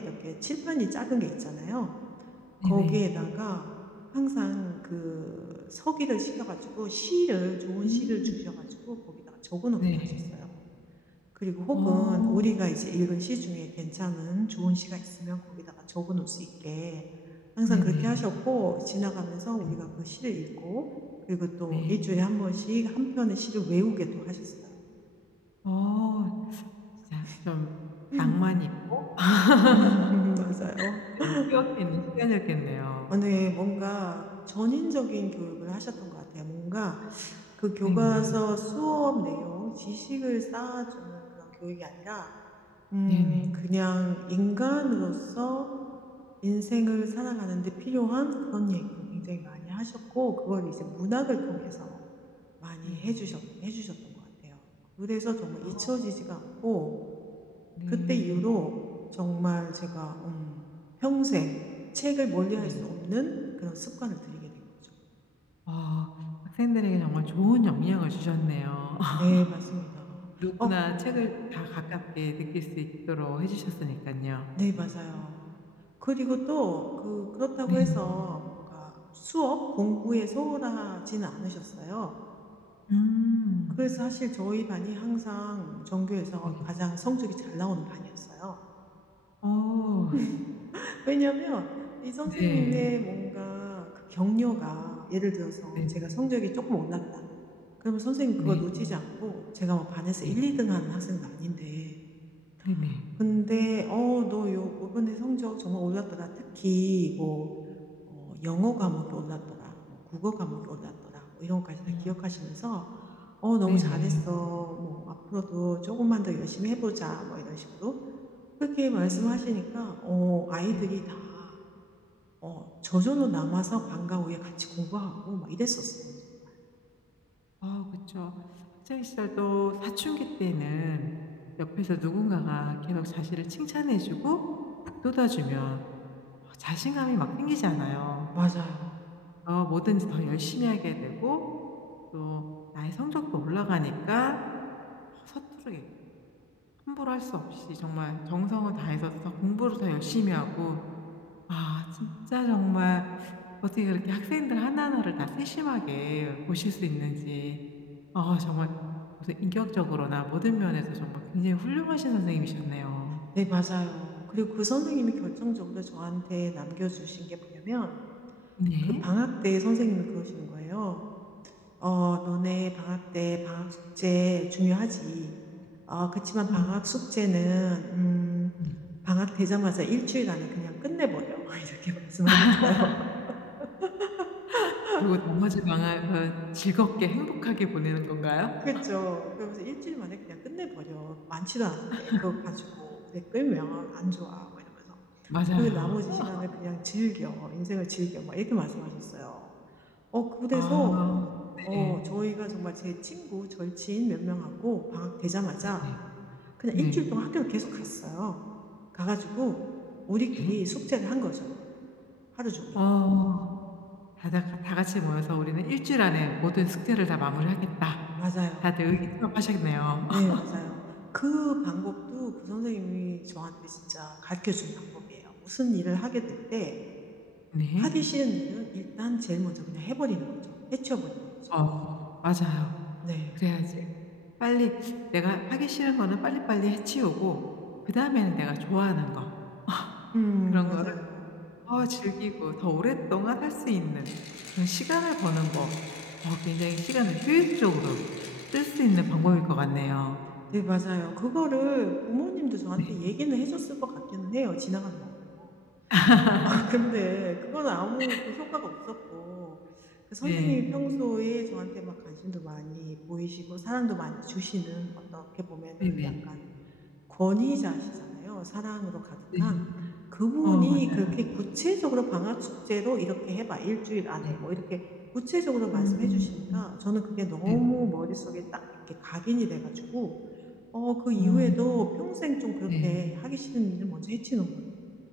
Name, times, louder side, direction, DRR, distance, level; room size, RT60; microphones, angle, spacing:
voice 1, 0.0-1.9 2.6-3.7 4.1-9.0 9.5-9.8 10.3-10.5 11.4-15.4 15.9-17.0 17.6-20.8 21.3-24.5 27.2-27.4 28.1-28.4 29.7-31.5 33.1-34.3 34.5-37.4 37.6-42.3 42.9-45.7 46.4-51.9 52.6-54.1 54.4-54.6 55.0-56.9 57.9-58.7 59.2-60.6 61.0-61.6 61.9-64.5 69.1-70.3 70.6-70.7 71.1-71.2 74.6-75.6 76.0-82.1 83.8-88.6 90.1-90.4 90.7-91.7 92.0-97.2 97.8-102.0 103.2-106.3 106.6-107.5 108.1-111.8 112.0-112.8 113.4-117.9 118.6-121.6 122.4-126.2 138.3-139.0 163.3-168.0 169.0-171.0 171.8-173.7 174.0-175.3 175.9-178.5 179.0-182.9 183.6-185.0 186.2-186.3 188.6-192.3 192.8-193.0 193.3-194.8 195.6-199.5 200.1-201.1 201.6-205.8 206.6-208.4 209.0-209.6 210.1-211.5 212.4-212.8 218.2-218.7 220.1-220.8 221.1-224.7 225.1-226.7 227.8-230.3 230.7-231.3 233.0-233.4 240.1-241.7 250.5-253.7 254.1-255.5 256.5-258.7 259.1-259.6 260.1-265.2 265.5-266.1 267.1-269.0 269.4-269.6 270.1-272.4 272.7-274.8 275.1-278.4 279.0-280.2 280.7-284.7, right 1 dB, 10° right, 7 dB, 0.5 m, -30 dB
voice 2, 2.6-3.0 7.8-8.3 9.8-10.0 11.7-12.5 17.7-18.2 19.6-19.8 21.7-22.0 25.6-26.6 27.1-27.7 28.2-29.9 30.8-30.9 31.2-33.1 37.8-38.3 43.1-43.5 52.8-53.1 55.6-55.9 57.8-58.4 62.6-62.7 65.7-66.1 66.6-69.4 70.4-74.5 77.7-78.0 82.9-83.8 86.5-86.6 89.4-90.2 92.3-92.8 95.8-95.9 98.4-98.6 100.2-100.4 102.6-103.0 111.9-112.1 113.7-114.2 119.0-119.4 120.7-120.9 127.6-127.9 128.1-128.3 128.9-131.1 131.8-134.4 135.0-135.8 136.6-138.3 139.5-141.4 142.1-142.4 142.7-144.4 145.7-145.8 146.9-147.4 147.7-149.1 149.4-150.8 151.5-153.0 153.8-157.6 158.1-158.7 159.4-163.2 168.6-169.0 176.5-176.7 178.6-178.8 182.3-182.9 184.5-184.7 185.0-188.5 192.1-192.2 195.3-196.3 200.5-201.3 201.6-202.0 205.6-206.0 206.7-207.0 210.4-210.5 212.7-213.4 214.2-218.0 218.6-220.4 227.5-227.9 231.5-231.8 232.2-232.7 233.4-233.8 234.4-237.4 237.9-239.3 239.7-239.9 240.5-240.9 241.7-244.1 244.6-245.7 246.2-248.0 248.5-250.2 255.9-256.6 258.1-258.2 260.2-260.6 265.8-266.1 269.3-269.5 270.4-270.8 274.2-274.3 275.7-276.6 277.4-277.6 281.2-281.5 282.7-283.0, left 4 dB, 65° left, 10 dB, 0.5 m, -27 dB
Mechanisms, 244.0-249.3, left 5 dB, 80° left, 1.1 m, -44 dB
14.0 x 6.9 x 5.8 m, 2.8 s
head